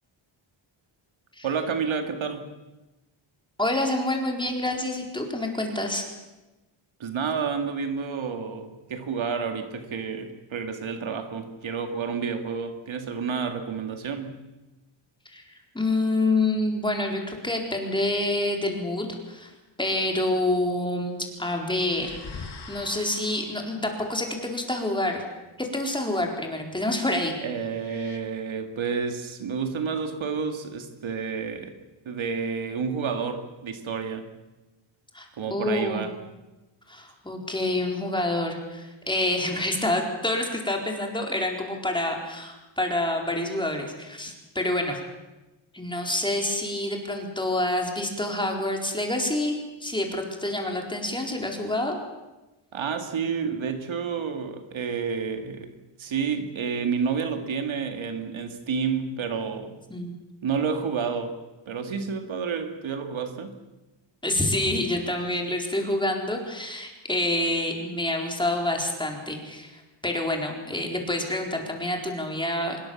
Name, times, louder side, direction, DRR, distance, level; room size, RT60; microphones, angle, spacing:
voice 1, 1.4-2.5 7.0-14.4 27.4-31.7 32.1-34.3 35.4-36.1 52.7-55.7 56.0-59.8 60.4-61.4 61.7-63.6, right 6 dB, 70° right, 6 dB, 2.3 m, -30 dB
voice 2, 3.6-6.1 15.3-15.4 15.7-19.5 19.8-25.2 25.6-27.3 35.1-36.0 36.9-45.0 45.7-52.0 59.9-60.1 64.2-72.8, left 1 dB, 10° left, 1 dB, 4.2 m, -27 dB
sound 1, 21.4-23.8 27.7-28.2, left 4 dB, 50° left, 3.2 m, -43 dB
24.5 x 21.5 x 7.2 m, 1.1 s
wide cardioid pair, 140°, 49 cm